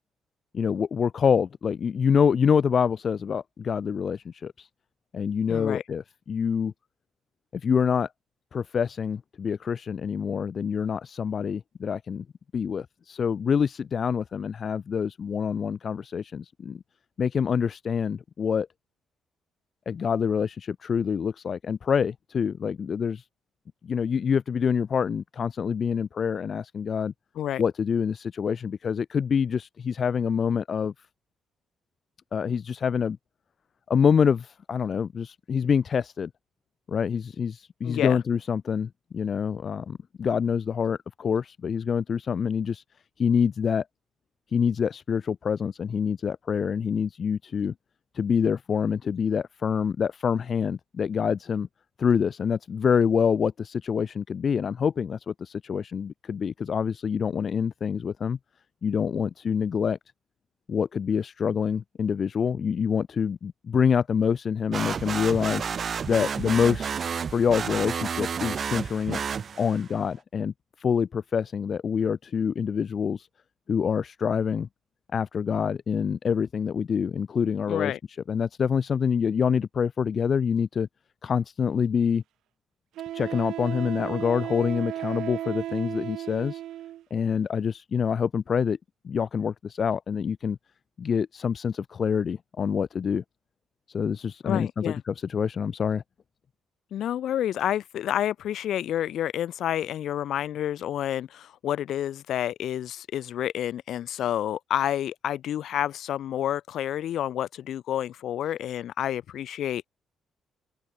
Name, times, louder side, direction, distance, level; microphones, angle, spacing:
voice 1, 0.5-4.7 5.1-6.7 7.5-8.1 8.5-12.2 12.5-16.8 17.2-18.7 19.9-23.2 23.8-27.1 27.6-30.9 32.3-33.2 33.9-36.3 36.9-42.8 43.2-43.9 44.5-47.7 48.1-51.7 52.0-58.4 58.8-60.0 60.7-65.7 66.1-66.9 67.3-69.2 69.6-73.3 73.7-74.7 75.1-78.0 78.3-80.9 81.2-82.2 83.1-86.6 87.1-88.8 89.0-90.6 91.0-93.2 93.9-96.0, left 7 dB, 50° left, 0.7 m, -26 dB
voice 2, 5.5-5.8 27.4-27.6 37.8-38.2 77.7-78.0 94.4-95.0 96.9-109.8, left 11 dB, 75° left, 3.0 m, -29 dB
sound 1, 64.7-69.9, right 6 dB, 45° right, 1.0 m, -31 dB
Wind instrument woodwind instrument, 81.7-81.8 83.0-87.0, right 13 dB, 80° right, 3.3 m, -35 dB
cardioid pair, 90°, 0 cm